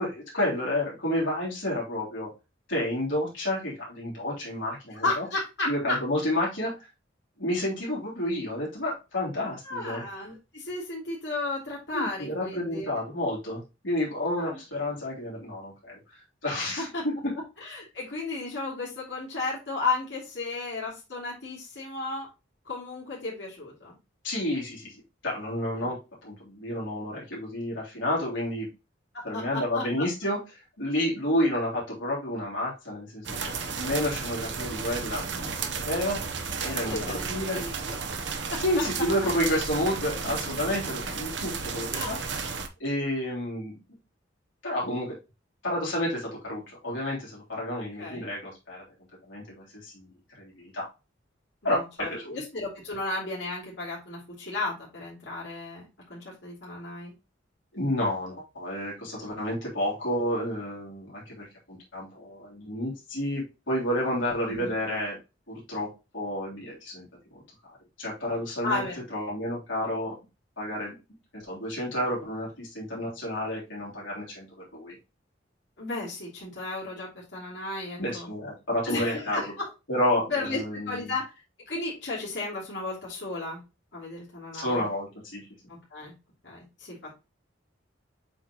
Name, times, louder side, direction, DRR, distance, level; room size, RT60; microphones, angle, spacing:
voice 1, 0.0-2.3 2.7-5.2 5.7-6.9 7.4-10.0 11.9-16.0 16.4-17.3 24.2-24.9 25.2-26.0 26.2-28.7 29.2-36.2 36.6-37.6 38.6-42.4 42.8-43.8 44.6-45.1 45.6-48.8 49.2-50.1 50.4-50.9 51.6-52.3 57.7-65.2 65.5-67.1 67.3-67.4 68.0-68.8 69.1-70.2 70.6-70.9 71.3-74.9 78.0-79.4 79.9-81.2 84.5-85.4, left 1 dB, 90° left, -5 dB, 3.4 m, -30 dB
voice 2, 4.9-6.0 9.6-12.9 14.4-14.6 16.6-17.0 17.6-22.3 22.6-24.0 25.7-25.9 29.1-29.8 36.8-37.9 38.5-38.6 41.9-42.1 47.8-48.3 51.6-57.1 59.2-59.4 64.5-64.7 68.6-68.9 75.8-78.3 78.9-79.7 80.3-81.2 81.7-83.6 83.9-84.8 85.7-86.1 86.4-87.1, left 3 dB, 65° left, -5 dB, 3.1 m, -34 dB
sound 1, 33.2-42.7, right 5 dB, 70° right, 1.0 m, -33 dB
7.6 x 4.1 x 3.0 m, 0.27 s
head